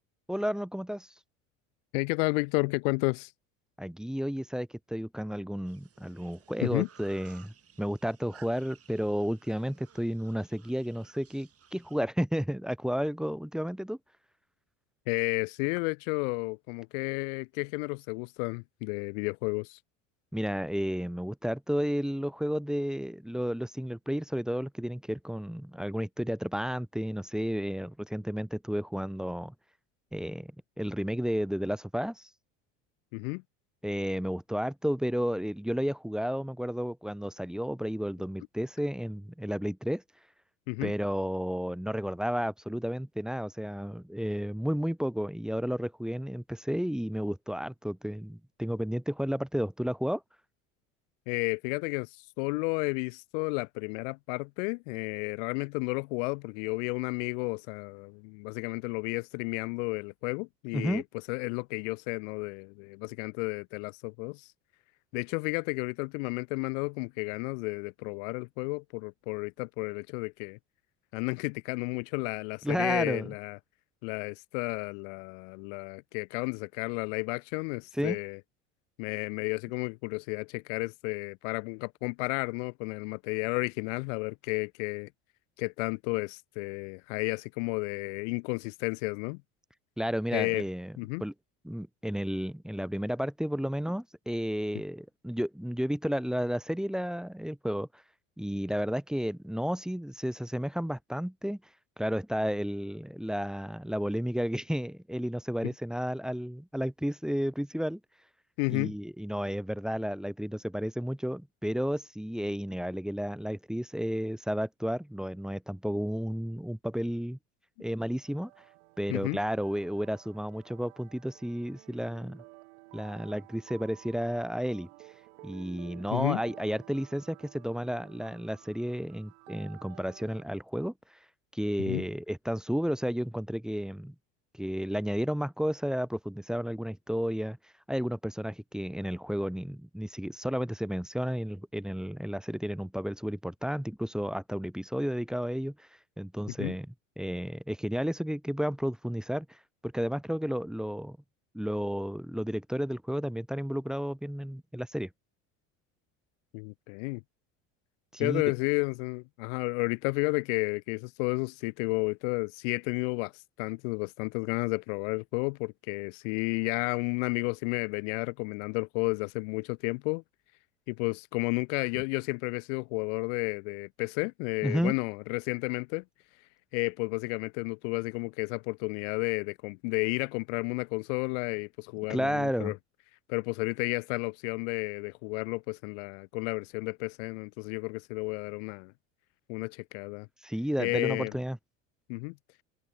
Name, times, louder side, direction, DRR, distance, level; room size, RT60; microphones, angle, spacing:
voice 1, 0.3-1.1 3.8-14.0 20.3-29.5 30.1-30.5 30.8-32.3 33.8-40.0 40.8-50.2 60.7-61.0 72.6-73.3 78.0-78.2 90.0-90.9 91.2-91.3 91.6-97.9 98.4-101.6 102.0-108.0 108.7-117.4 117.8-118.5 119.0-122.4 122.9-124.9 125.4-130.9 131.5-134.1 134.6-137.6 137.9-145.9 146.2-146.9 147.2-151.2 151.5-155.1 158.1-158.4 174.6-174.9 182.1-182.7 190.4-191.6, equal, ahead, 1.2 m, -32 dB
voice 2, 1.9-3.3 6.6-6.9 15.1-19.8 33.1-33.4 40.7-40.9 51.3-61.0 61.3-64.5 65.1-70.6 71.1-73.6 74.0-78.4 79.0-85.1 85.6-89.4 90.3-90.6 91.0-91.2 108.6-108.9 119.1-119.4 126.1-126.4 131.8-132.0 146.6-146.8 156.5-157.2 158.2-170.2 170.9-176.0 176.7-182.8 183.3-188.9 189.5-190.3 190.8-191.3 192.1-192.4, left 33 dB, 70° left, 0.5 m, -32 dB
sound 1, 5.7-12.0, right 8 dB, 40° right, 8.0 m, -58 dB
sound 2, 118.1-130.5, right 32 dB, 70° right, 1.3 m, -53 dB
open air
hypercardioid pair, 85°, 38 cm